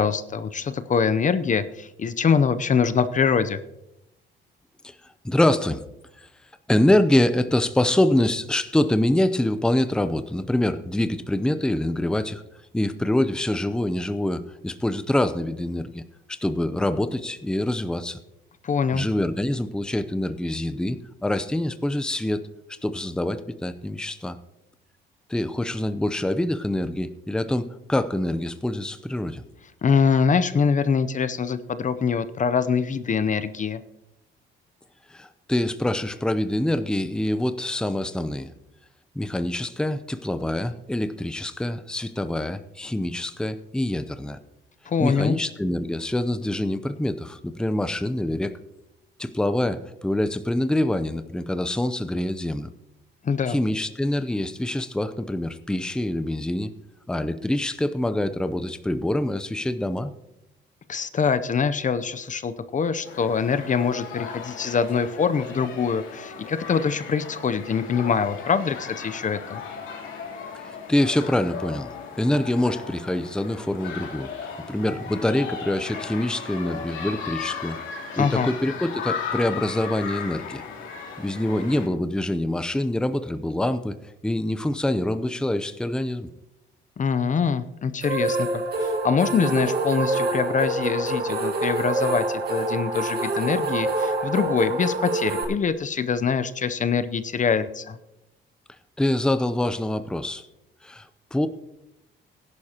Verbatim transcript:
Пожалуйста, вот что такое энергия и зачем она вообще нужна в природе? Здравствуй. Энергия– это способность что-то менять или выполнять работу. Например, двигать предметы или нагревать их. И в природе все живое и неживое используют разные виды энергии, чтобы работать и развиваться. Понял. Живой организм получает энергию из еды, а растения используют свет, чтобы создавать питательные вещества. Ты хочешь узнать больше о видах энергии или о том, как энергия используется в природе? М, Знаешь, мне, наверное, интересно узнать подробнее вот про разные виды энергии. Ты спрашиваешь про виды энергии, и вот самые основные. Механическая, тепловая, электрическая, световая, химическая и ядерная. Понял. Механическая энергия связана с движением предметов, например, машин или рек. Тепловая появляется при нагревании, например, когда солнце греет землю. Да. Химическая энергия есть в веществах, например, в пище или бензине, а электрическая помогает работать приборам и освещать дома. Кстати, знаешь, я вот еще слышал такое, что энергия может переходить из одной формы в другую. И как это вот вообще происходит? Я не понимаю. Вот правда ли, кстати, еще это? Ты все правильно понял. Энергия может переходить из одной формы в другую. Например, батарейка превращает химическую энергию в электрическую. И такой Ага. переход– это преобразование энергии. Без него не было бы движения машин, не работали бы лампы и не функционировал бы человеческий организм. М, Интересно как. А можно ли, знаешь, полностью преобразить, вот это, преобразовать это один и тот же вид энергии в другой, без потерь? Или это всегда, знаешь, часть энергии теряется? Ты задал важный вопрос. По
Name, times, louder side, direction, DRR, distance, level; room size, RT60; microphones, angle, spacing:
voice 1, 0.0-3.6 18.6-19.1 29.8-33.8 44.9-45.4 53.2-53.6 60.9-69.6 78.1-78.5 87.0-98.0, left 6 dB, 40° left, 13 dB, 0.7 m, -24 dB
voice 2, 4.8-5.8 6.7-12.4 12.7-16.0 16.3-18.2 18.9-22.4 22.7-24.4 25.3-29.4 35.1-38.5 39.2-44.4 45.0-48.6 49.2-52.7 53.5-56.7 57.1-60.1 70.5-77.8 78.2-80.6 81.2-84.0 84.2-86.3 99.0-100.4 100.8-101.5, left 1 dB, 5° left, 11 dB, 0.6 m, -25 dB
sound 1, 63.0-81.9, left 6 dB, 80° left, 2.6 m, -36 dB
sound 2, 88.0-95.4, right 2 dB, 55° right, 1.8 m, -26 dB
17.0 x 10.5 x 2.9 m, 0.88 s
cardioid pair, 90°, 20 cm